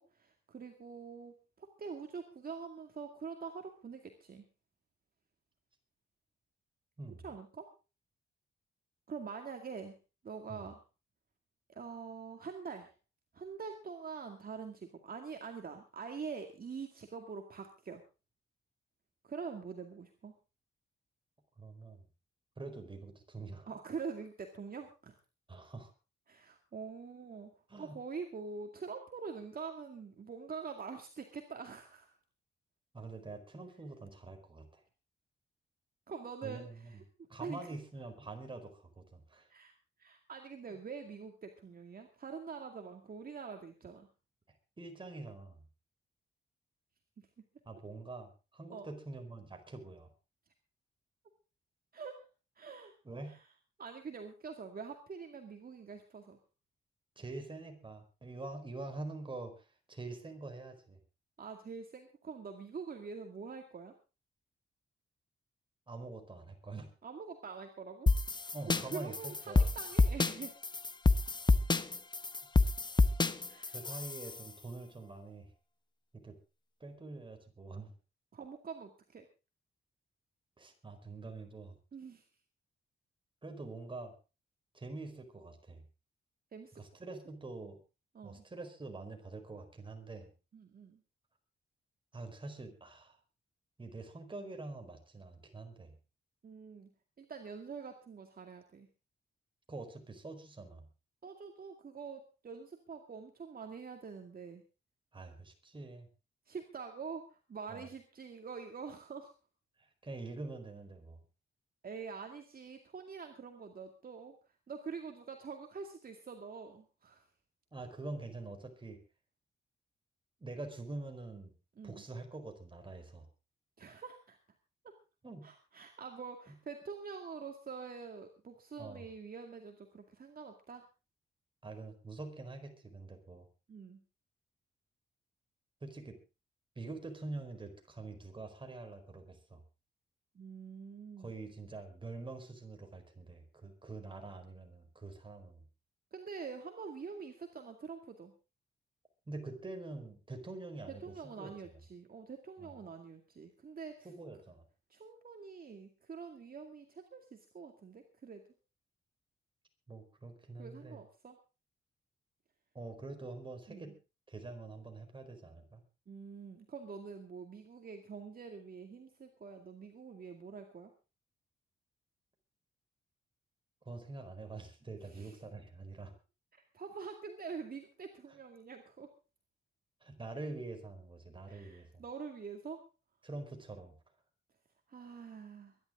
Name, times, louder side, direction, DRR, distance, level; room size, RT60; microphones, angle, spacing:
voice 1, 0.0-4.4 7.1-7.7 9.1-9.9 10.2-10.8 11.8-12.9 13.3-18.0 19.2-20.3 23.7-25.2 26.3-27.5 27.8-32.1 36.1-37.7 39.5-39.7 40.0-44.1 48.7-48.9 51.9-52.3 52.6-52.9 53.3-53.5 53.8-56.4 61.4-63.9 67.0-68.1 68.8-70.5 73.5-74.0 78.3-79.3 81.9-82.2 86.5-86.8 88.1-88.4 90.5-91.0 96.4-96.9 97.2-98.9 101.2-104.6 106.5-109.3 111.8-114.4 114.7-117.3 121.8-122.0 123.8-124.4 124.8-124.9 125.4-130.9 133.7-134.0 140.4-141.3 146.1-148.3 150.9-154.1 154.9-158.4 160.6-161.4 163.7-163.9 166.1-170.9 175.0-175.4 176.5-179.1 181.5-182.8 184.9-185.8, right 5 dB, 45° right, 4 dB, 2.2 m, -45 dB
voice 2, 21.6-22.0 22.6-23.7 25.5-25.9 27.7-28.0 32.9-34.8 36.4-36.9 37.3-39.5 40.7-40.8 44.8-45.6 47.6-50.1 53.0-53.4 57.2-61.0 65.9-66.9 68.5-69.7 73.7-75.5 76.1-76.4 76.8-77.9 80.6-81.8 83.4-84.1 84.7-85.8 86.7-87.8 88.2-90.3 92.1-93.2 93.8-95.9 99.7-100.9 105.1-106.1 107.7-107.9 110.0-111.2 117.7-119.0 120.4-121.5 121.8-123.3 125.2-125.5 128.8-129.1 131.6-133.5 135.8-136.2 136.8-139.6 141.2-145.6 149.3-151.5 152.6-152.8 154.0-154.6 159.9-161.0 162.7-163.9 164.3-165.8 173.8-176.1 178.3-178.4 180.0-182.0 183.2-183.9, right 3 dB, 25° right, 5 dB, 4.7 m, -45 dB
sound 1, 68.1-74.4, left 3 dB, 20° left, 0.9 m, -28 dB
23.5 x 11.5 x 3.8 m, 0.32 s
cardioid pair, 115°, 20 cm